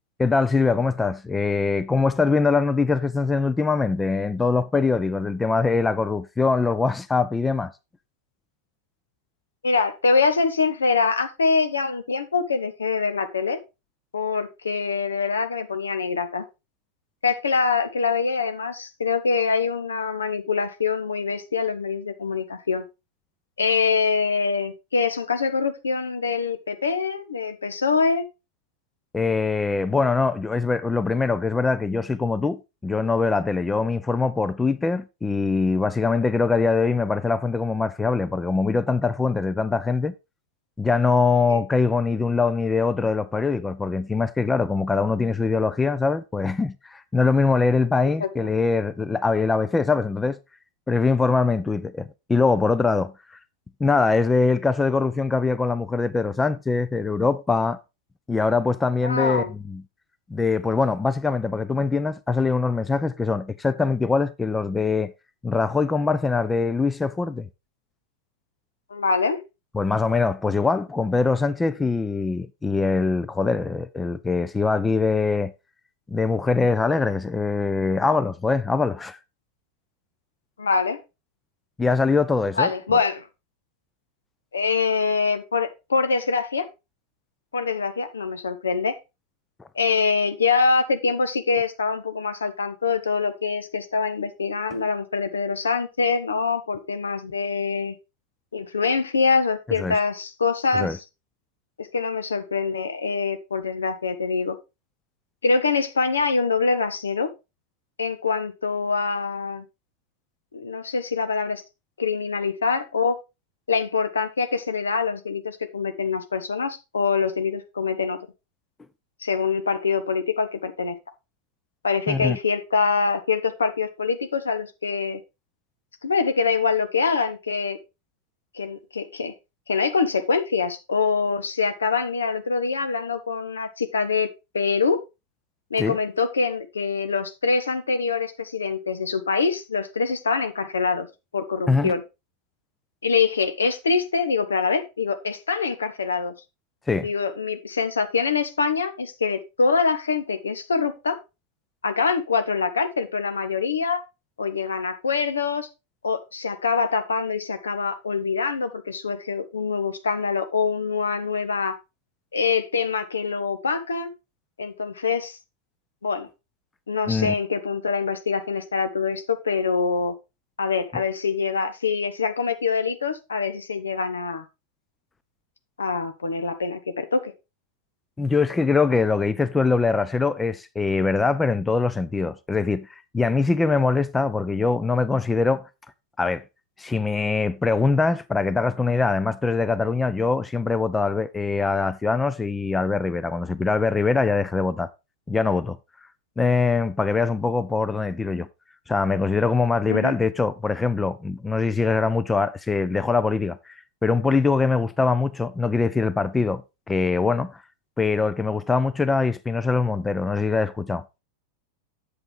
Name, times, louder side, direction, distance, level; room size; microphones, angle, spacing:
voice 1, 0.2-7.7 29.1-40.1 40.8-50.4 50.9-53.1 53.8-57.8 58.3-59.8 60.3-65.1 65.4-67.5 69.7-75.5 76.1-79.2 81.8-82.7 99.8-100.0 100.7-101.0 122.1-122.4 135.8-136.0 141.7-141.9 146.9-147.1 167.1-167.4 178.2-185.7 186.2-186.4 186.8-194.9 195.3-195.8 196.4-198.5 198.9-206.6 206.9-207.6 208.0-211.0, left 4 dB, 10° left, 0.5 m, -23 dB
voice 2, 9.6-13.6 14.1-16.4 17.2-22.8 23.6-28.2 41.5-41.6 59.0-59.5 68.9-69.4 80.6-81.0 82.6-83.3 84.5-86.6 87.5-89.0 89.7-97.9 98.5-101.0 101.8-104.6 105.4-107.3 108.0-109.6 110.5-111.6 112.0-113.1 113.7-118.2 119.2-120.9 121.8-125.2 126.0-127.8 128.5-129.3 129.7-134.3 134.5-135.0 135.7-141.1 141.3-142.0 143.0-146.3 147.0-151.2 151.8-154.0 154.4-155.7 156.0-161.7 162.3-164.1 164.6-165.4 166.0-166.3 166.9-170.1 170.6-174.5 175.8-177.3 199.9-200.1, left 5 dB, 70° left, 1.1 m, -24 dB
8.1 x 8.0 x 3.4 m
figure-of-eight pair, 90°, 0 cm